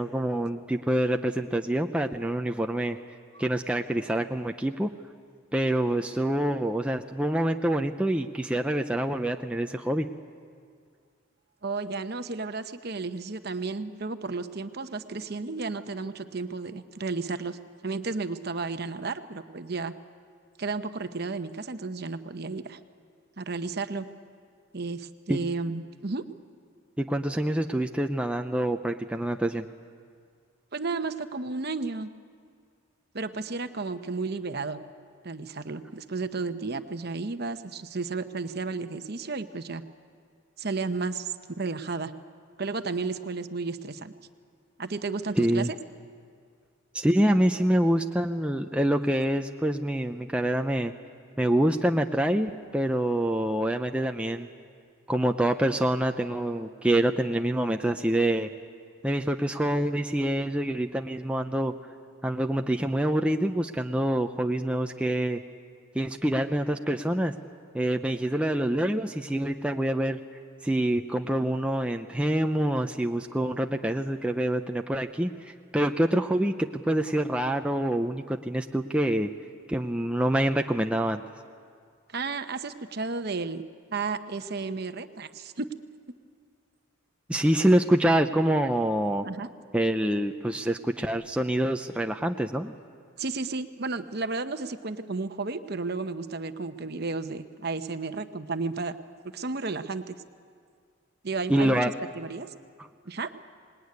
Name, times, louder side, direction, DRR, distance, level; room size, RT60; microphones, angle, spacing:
voice 1, 0.0-3.0 3.4-4.9 5.5-10.1 25.3-25.4 27.0-29.6 45.4-45.7 46.9-50.9 51.4-54.5 55.1-58.5 59.0-61.7 62.2-65.4 65.9-67.3 67.7-70.2 70.6-79.3 79.7-81.2 87.3-89.3 89.7-92.7 101.5-101.9, right 1 dB, 5° right, 4 dB, 0.6 m, -26 dB
voice 2, 11.6-19.9 20.6-22.8 23.4-24.1 24.7-26.2 30.7-32.1 33.1-34.8 35.2-39.8 40.6-42.1 42.6-44.1 44.8-45.6 82.1-83.6 83.9-85.7 89.2-89.5 93.2-98.9 99.3-100.1 101.2-102.5 103.1-103.3, right 3 dB, 50° right, 9 dB, 0.9 m, -33 dB
26.0 x 20.0 x 9.6 m, 2.1 s
head